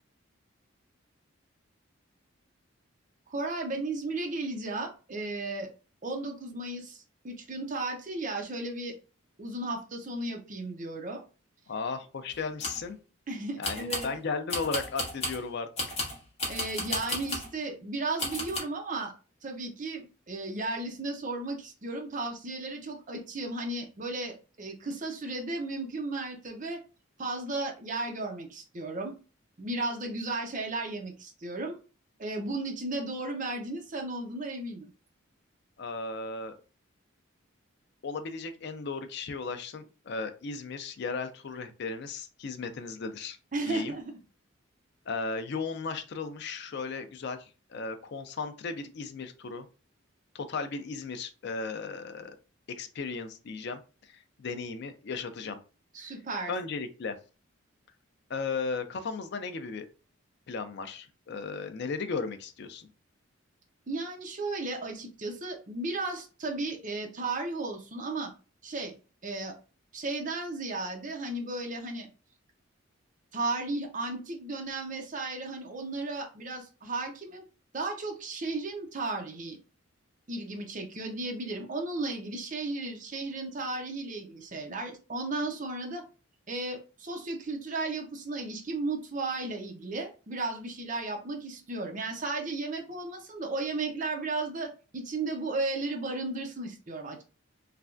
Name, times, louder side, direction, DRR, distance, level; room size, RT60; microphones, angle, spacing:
voice 1, 3.3-5.7 6.0-9.0 9.4-11.2 13.3-14.1 16.5-19.1 19.4-26.8 27.2-29.1 29.6-31.8 32.2-34.9 43.5-44.0 55.9-56.5 63.9-68.3 68.6-68.9 69.2-69.6 69.9-72.1 73.3-77.4 77.7-79.6 80.3-86.0 86.5-97.2, right 2 dB, 40° right, 2 dB, 0.6 m, -34 dB
voice 2, 11.7-13.0 13.6-15.7 35.8-36.6 38.0-43.4 43.6-43.9 45.1-49.7 50.3-52.4 52.8-53.8 54.1-55.6 56.0-56.1 56.5-57.1 58.3-59.9 60.5-62.9, left 4 dB, 55° left, 9 dB, 0.4 m, -35 dB
sound 1, 12.3-12.8 13.6-14.1 14.5-15.4 15.8-17.5 18.2-18.6, left 2 dB, 30° left, 0.9 m, -33 dB
3.2 x 2.3 x 2.4 m, 0.34 s
head